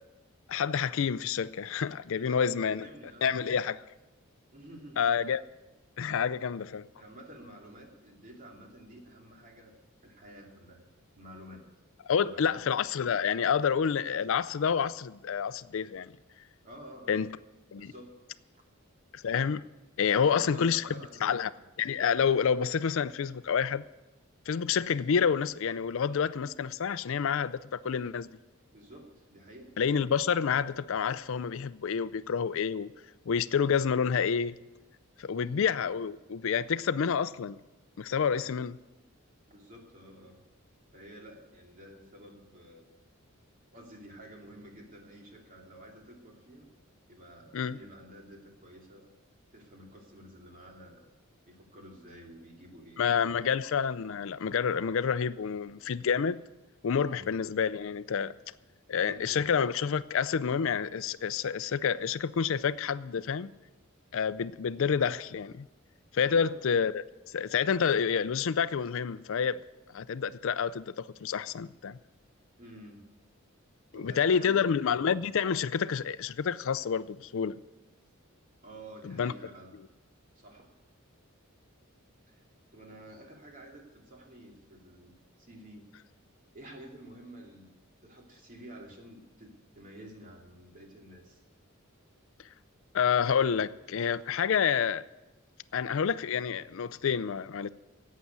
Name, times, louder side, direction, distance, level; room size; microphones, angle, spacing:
voice 1, 0.5-2.9 3.2-3.8 5.0-5.4 6.0-6.9 12.1-16.2 17.1-17.3 17.7-17.9 19.1-19.7 20.0-20.9 21.2-21.5 21.8-23.8 24.5-28.3 29.8-32.9 33.3-34.6 35.2-37.6 38.0-38.8 47.5-47.8 53.0-56.4 56.8-58.3 58.9-63.5 64.1-65.7 66.1-67.0 67.3-69.6 69.9-72.0 73.9-77.6 79.0-79.3 92.9-95.0 95.7-97.7, left 7 dB, 65° left, 0.4 m, -28 dB
voice 2, 2.1-3.6 4.5-5.1 7.0-9.7 10.0-10.9 11.2-11.6 12.2-12.6 16.6-17.2 17.8-18.2 20.2-21.6 28.7-29.7 35.3-35.6 39.5-40.4 40.9-42.9 43.7-46.7 47.1-49.1 49.5-51.1 51.5-53.5 57.0-57.3 59.0-59.5 66.2-66.5 72.6-73.1 73.9-74.7 78.6-79.7 80.3-80.7 82.3-82.4 82.7-85.8 86.5-87.7 88.0-91.4, right 1 dB, 40° right, 2.7 m, -50 dB
11.5 x 8.4 x 9.4 m
head